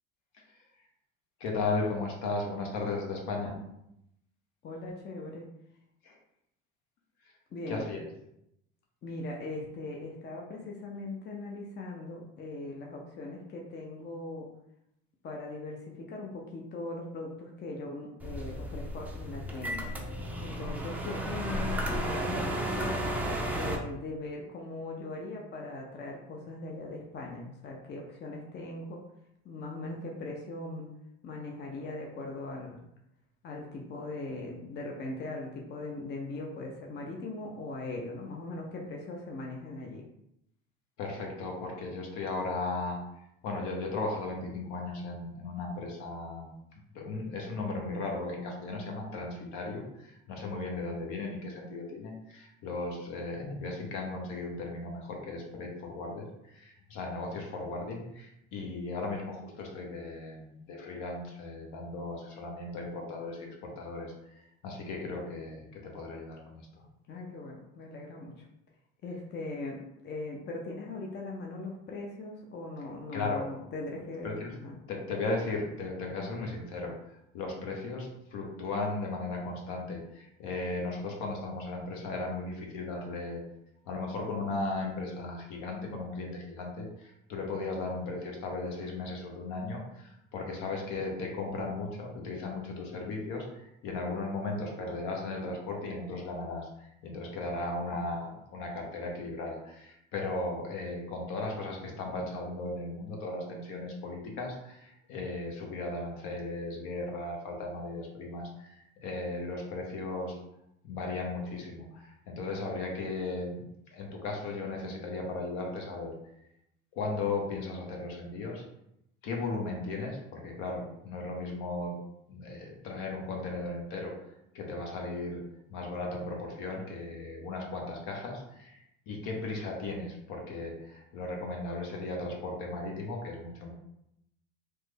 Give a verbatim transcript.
¿Qué tal? ¿Cómo estás? Buenas tardes desde España. Hola, chévere. ¿Qué Bien, hacías? mira, este, estaba precisamente analizando eh, las opciones que tengo para diversificar un poquito los productos que yo mm, eh, ofrezco en la tienda. Entonces, ciertamente estaba tratando eh, de ver cómo yo haría para traer cosas de allá de España, o sea, qué opciones tengo, más o menos qué precio mm, manejaría de acuerdo al, al tipo de, de repente al tipo de, de envío, puede ser marítimo o aéreo, ¿no? Más o menos qué precios se manejan allí. Perfecto, porque yo estoy ahora, bueno, yo, yo he trabajado veinticinco años en, en una empresa, un- es un nombre muy raro, en castellano se llama transitario, no sé muy bien de dónde viene ni qué sentido tiene. Los, eh, en inglés sí que han conseguido un término mejor que es freight forwarder, o sea, negocios forwarding, y ahora mismo justo estoy de, de freelance eh, dando asesoramiento a importadores y exportadores, así que creo que, que te podré ayudar con esto. Ay, qué bueno, me alegra mucho. Este, eh, pero ¿tienes ahorita a la mano los precios o no? No, Claro, no, tendré los que, precios, ajá. te, te voy a decir, te, te voy a ser muy sincero, los precios fluctúan de manera constante. Eh, nosotros cuando estábamos en la empresa era muy difícil darle, a lo mejor con una empresa gigante, con un cliente gigante, tú le podías dar un precio estable de seis meses o de un año, porque sabes que te compran mucho, que utilizan mucho tus servicios y en algunos momentos perderás en el transporte y en otros ganarás. Y entonces quedará una, una cartera equilibrada. Pero eh, con todas las cosas que están pasando en el mundo, todas las tensiones políticas, eh, subida de aranceles, guerra, falta de materias primas, eh, los precios varían muchísimo. Entonces habría que, en tu caso, yo necesitaría para ayudarte saber cuándo piensas hacer los envíos, qué volumen tienes, porque claro, no es lo mismo eh, traer un contenedor entero que te va a salir más barato en proporción que unas cuantas cajas y qué prisa tienes, porque lo recomendable sería transporte marítimo, que es mucho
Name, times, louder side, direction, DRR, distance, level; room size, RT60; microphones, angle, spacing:
voice 1, 1.4-3.5 6.0-6.2 7.7-8.0 41.0-43.0 43.4-46.5 46.9-66.7 73.1-73.5 74.2-74.5 74.9-76.9 77.3-83.4 83.9-110.3 110.8-113.6 113.9-116.1 116.9-118.6 119.2-121.9 122.3-124.1 124.5-125.4 125.7-133.7, left 3 dB, 65° left, 0 dB, 1.0 m, -36 dB
voice 2, 4.6-5.5 7.5-8.0 9.0-14.5 15.2-19.9 20.4-23.0 23.5-29.0 29.4-30.9 31.2-32.8 33.4-40.0 67.1-68.4 69.0-74.8, left 2 dB, 35° left, 0 dB, 0.6 m, -40 dB
sound 1, 18.2-23.8, right 1 dB, 5° right, 0.4 m, -33 dB
3.2 x 2.1 x 3.3 m, 0.80 s
supercardioid pair, 85°, 31 cm